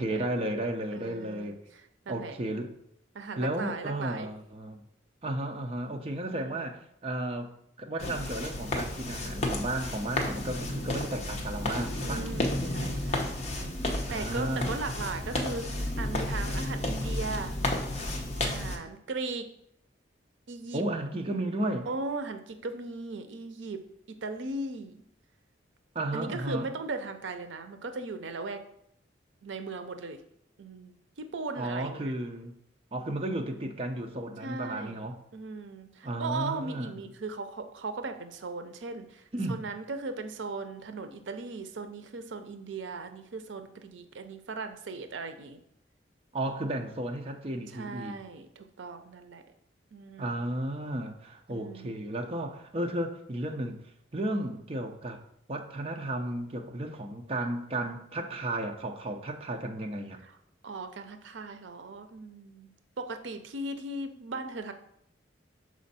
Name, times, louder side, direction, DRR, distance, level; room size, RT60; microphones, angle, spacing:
voice 1, 0.0-1.6 2.1-2.7 3.4-4.8 5.2-12.2 14.1-14.7 20.7-21.9 25.9-26.7 31.6-32.5 32.9-35.2 36.0-37.0 39.3-39.6 46.3-48.2 50.2-53.8 54.1-55.2 55.5-60.2, right 1 dB, 30° right, 3 dB, 0.5 m, -33 dB
voice 2, 0.9-2.4 3.1-4.3 6.3-6.7 12.0-13.2 13.5-17.5 18.4-19.5 20.5-20.8 21.9-25.0 26.1-28.6 29.4-30.2 30.6-32.1 34.4-35.0 35.3-45.6 47.7-49.4 49.9-50.3 51.5-51.9 60.2-60.4 60.6-64.7, right 3 dB, 85° right, 8 dB, 0.6 m, -38 dB
sound 1, 8.0-18.8, left 1 dB, 35° left, 0.8 m, -32 dB
6.2 x 4.3 x 4.1 m, 0.75 s
head